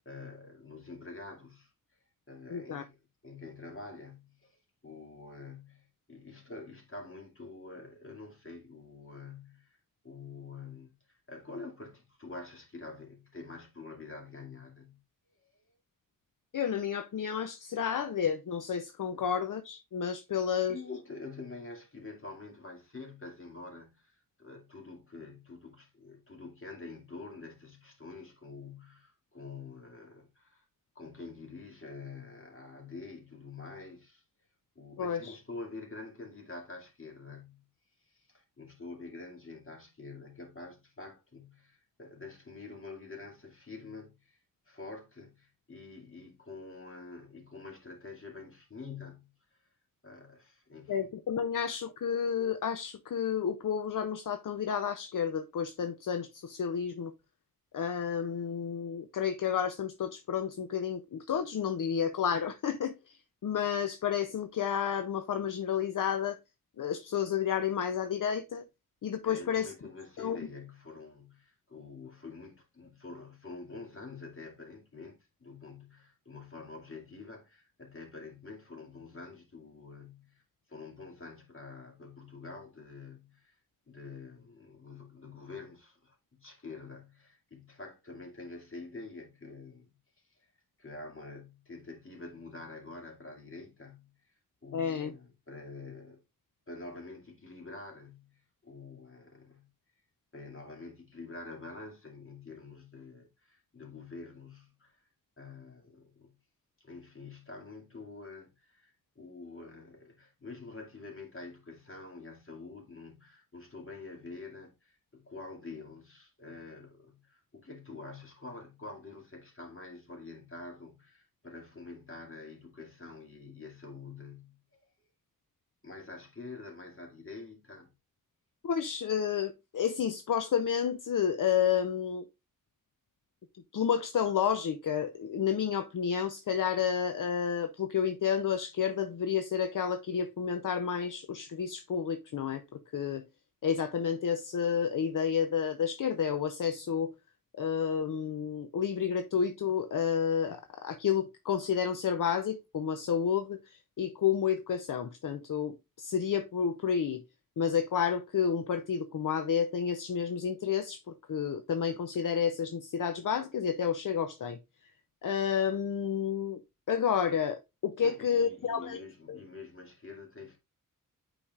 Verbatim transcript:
uh, nos empregados, uh, em, em quem trabalha. O, uh, isto, isto está muito, uh, eu não sei, o, uh, o, um, uh, qual é o partido que tu achas que, irá ver, que tem mais probabilidade de ganhar? Eu, na minha opinião, acho que será a AD. Não sei se concordas, mas pelas... Eu, eu também acho que eventualmente vai ser, pese embora tudo que, tudo, tudo que anda em torno destas questões com, com, com quem dirige a AD e tudo mais. Mas não estou a ver grande candidato à esquerda. Não estou a ver grande gente à esquerda capaz, de facto, de assumir uma liderança firme, forte, E, e, com, uh, e com uma estratégia bem definida. Uh, é, eu também acho que, acho que o povo já não está tão virado à esquerda, depois de tantos anos de socialismo. Um, creio que agora estamos todos prontos um bocadinho, todos não diria, claro, mas parece-me que há, de uma forma generalizada, as pessoas a virarem mais à direita, e depois é, parece que... São... É que foram, foi muito, foram, foram bons anos, até aparentemente, do ponto, de uma forma objetiva, até aparentemente foram bons anos, do, foram bons anos para, para Portugal de, de, de governos de esquerda. E de facto também tenho essa ideia que, que há uma tentativa de mudar agora para a direita, o, é. para, para novamente equilibrar o, para novamente equilibrar a balança em, em termos de, de governos. Uh, enfim, está muito uh, o, uh, mesmo relativamente à educação e à saúde, não, não estou bem a ver qual deles, uh, o que é que tu achas, qual, qual deles é que está mais orientado para fomentar a educação e, e a saúde? Mais à esquerda, mais à direita? Pois, uh, é assim, supostamente... Um... Por uma questão lógica, na minha opinião, se calhar, a, a, pelo que eu entendo, a esquerda deveria ser aquela que iria fomentar mais os serviços públicos, não é? Porque é exatamente essa a ideia da, da esquerda, é o acesso um, livre e gratuito uh, àquilo que consideram ser básico, como a saúde e como a educação. Portanto, seria por, por aí. Mas é claro que um partido como a AD tem esses mesmos interesses, porque também considera essas necessidades básicas e até o Chega os tem. Hum, agora, o que é que realmente... E mesmo, e mesmo a esquerda tem,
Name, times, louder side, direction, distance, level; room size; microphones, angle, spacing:
voice 1, 0.1-1.7 2.3-9.8 10.0-15.0 15.5-15.6 19.1-19.2 20.7-30.7 30.9-34.2 34.8-37.7 38.1-49.6 50.0-51.1 69.2-80.4 80.7-83.6 83.9-89.9 90.2-90.4 90.8-94.1 94.6-96.2 96.7-99.7 100.3-105.1 105.4-106.4 106.8-124.6 125.8-127.9 168.0-170.6, left 3 dB, 40° left, 2.3 m, -47 dB
voice 2, 2.5-2.8 16.5-20.8 35.0-35.4 50.9-57.1 57.7-66.4 66.8-68.6 69.0-69.7 70.2-70.4 94.7-95.1 128.6-132.3 133.7-143.2 143.6-147.1 147.6-157.2 157.6-164.6 165.2-166.6 166.9-169.0 169.3-169.4, left 8 dB, 70° left, 0.6 m, -30 dB
8.6 x 4.9 x 2.4 m
wide cardioid pair, 80°, 34 cm